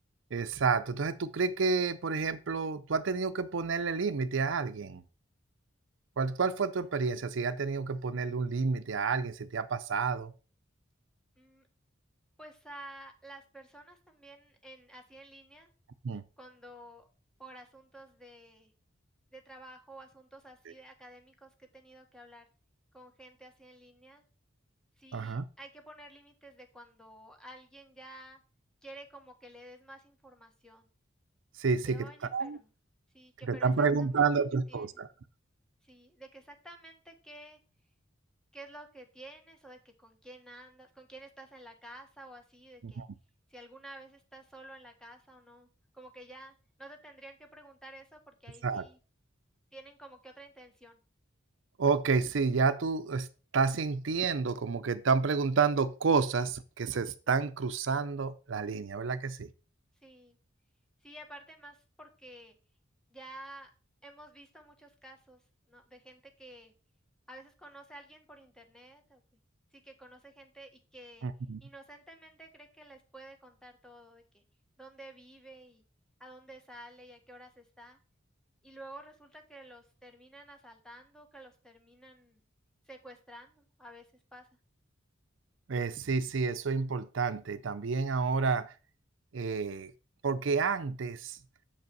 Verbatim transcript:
Exacto. Entonces, ¿tú crees que, por ejemplo, tú has tenido que ponerle límite a alguien? ¿Cuál cuál fue tu experiencia? Si has tenido que ponerle un límite a alguien, si te ha pasado. Mm, pues, a las personas también en así en línea, Ujú, cuando por asuntos de de trabajo o asuntos así de académicos que he tenido que hablar con gente así en línea, sí ajá, hay que poner límites de cuando alguien ya quiere como que le des más información, sí, sí, de: que te "Oye, está pero", sí, que que te pero están preguntando exactamente tus qué, cosas. sí, de que exactamente qué qué es lo que tienes, o de que con quién andas, con quién estás en la casa, o así, de que Ujú, si alguna vez estás solo en la casa o no, como que ya no te tendrían que preguntar eso, porque ahí exacto. sí tienen como que otra intención. Okey, sí, ya tú estás sintiendo como que están preguntando cosas que se están cruzando la línea, ¿verdad que sí? Sí, sí, aparte más porque ya hemos visto muchos casos, ¿no? De gente que a veces conoce a alguien por internet, o que sí, que conoce gente y que Ujú, inocentemente cree que les puede contar todo, de que dónde vive y a dónde sale y a qué horas está. Y luego resulta que los terminan asaltando, que los terminan secuestrando, a veces pasa. eh, sí, sí, eso es importante. También ahora, eh, porque antes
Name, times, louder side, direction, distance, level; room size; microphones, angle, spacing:
voice 1, 0.3-5.0 6.2-10.3 16.0-16.2 20.7-20.8 25.1-25.4 31.6-32.6 33.5-35.1 42.8-43.1 48.6-48.8 51.8-53.3 53.5-59.5 71.2-71.6 85.7-88.7 89.3-89.9 90.2-91.4, right 5 dB, 70° right, 0.5 m, -30 dB
voice 2, 11.4-11.7 12.4-15.7 16.4-17.0 17.4-18.7 19.3-22.4 22.9-24.2 25.0-28.4 28.8-30.9 31.9-32.7 33.1-33.8 34.7-34.9 35.8-37.6 38.5-43.0 43.5-45.7 45.9-49.0 49.7-51.0 60.0-60.4 61.0-62.6 63.1-63.7 64.0-65.4 65.7-66.7 67.3-69.2 69.7-71.3 71.6-74.4 74.8-75.8 76.2-78.0 78.6-82.4 82.9-84.5, right 1 dB, 5° left, 1.4 m, -51 dB
7.1 x 5.3 x 5.3 m
head